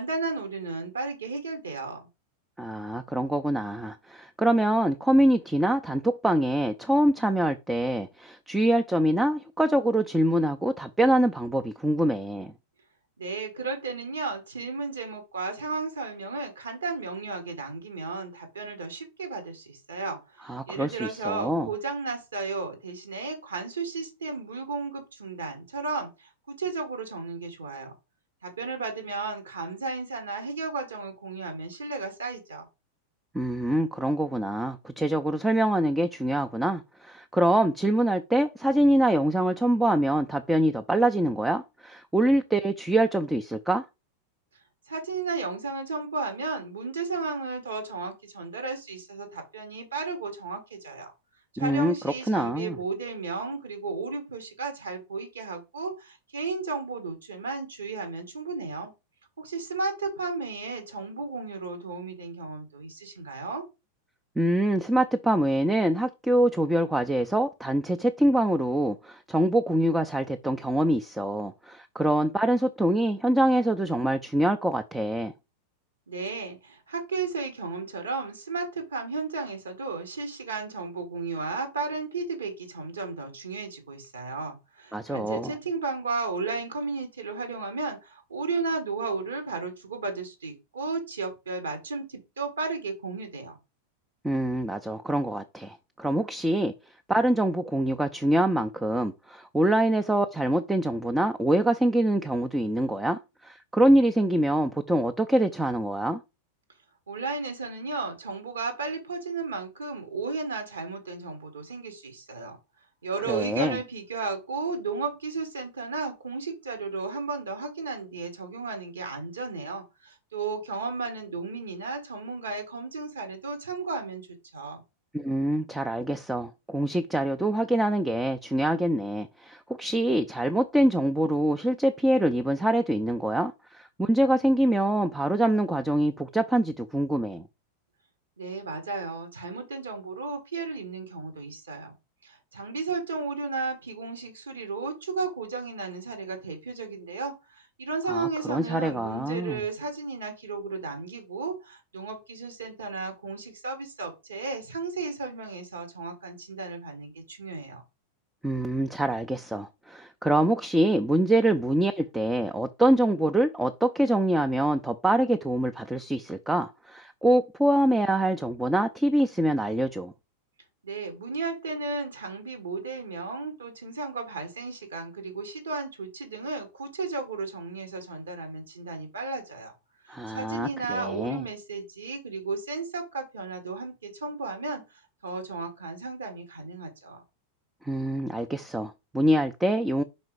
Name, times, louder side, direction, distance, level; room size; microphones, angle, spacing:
voice 1, 0.0-2.1 13.2-27.9 28.4-32.7 44.9-51.1 51.5-58.9 59.4-63.6 76.1-93.6 107.1-112.6 113.0-124.3 124.5-124.8 138.4-141.9 142.2-157.8 170.8-179.7 180.0-187.2, right 4 dB, 70° right, 1.5 m, -34 dB
voice 2, 2.6-12.5 20.5-21.7 33.3-43.8 51.6-52.8 64.4-75.3 84.9-85.5 94.2-96.7 97.1-106.2 113.3-113.8 125.1-137.5 148.1-149.6 158.4-170.1 180.1-181.4 187.8-190.0, right 1 dB, 5° right, 0.5 m, -25 dB
5.3 x 3.8 x 4.8 m
figure-of-eight pair, 90°, 0 cm